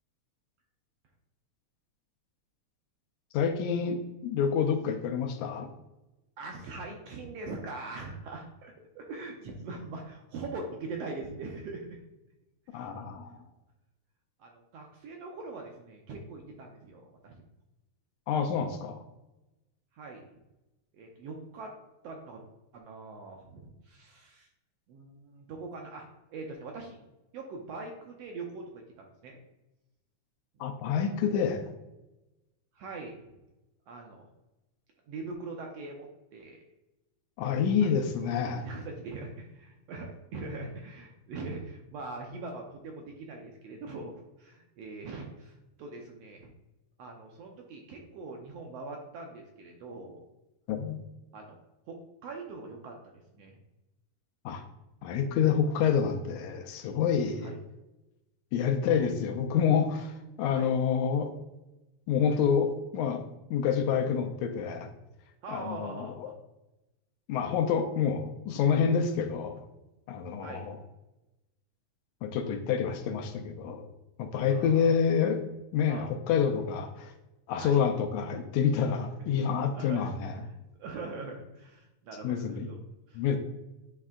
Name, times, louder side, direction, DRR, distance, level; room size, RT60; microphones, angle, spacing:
voice 1, 3.3-4.0 4.2-5.7 12.7-13.4 18.3-19.0 30.6-31.6 37.4-38.7 50.7-51.0 54.5-54.6 55.0-57.5 58.5-61.3 62.1-63.2 63.5-64.9 65.5-66.3 67.3-69.6 70.1-70.8 72.2-73.9 74.2-75.4 75.7-77.1 77.5-80.4 82.2-82.7 83.2-83.4, left 7 dB, 80° left, 5 dB, 2.0 m, -28 dB
voice 2, 6.4-12.0 12.7-13.2 14.4-17.4 19.9-20.3 20.9-21.7 22.0-22.4 22.7-24.5 24.9-26.0 26.3-27.0 27.3-29.4 32.7-33.3 33.9-34.3 35.1-36.1 36.3-36.6 37.8-46.5 47.0-50.2 51.3-51.5 51.9-52.0 52.2-52.9 53.3-53.6 57.4-57.5 58.8-59.0 60.5-60.7 65.4-66.4 70.4-70.7 74.5-74.9 75.9-76.1 77.6-77.8 79.7-80.1 80.8-82.8 83.1-83.2, right 3 dB, 70° right, 1 dB, 1.6 m, -42 dB
9.0 x 3.3 x 3.6 m, 0.97 s
omnidirectional pair, 3.5 m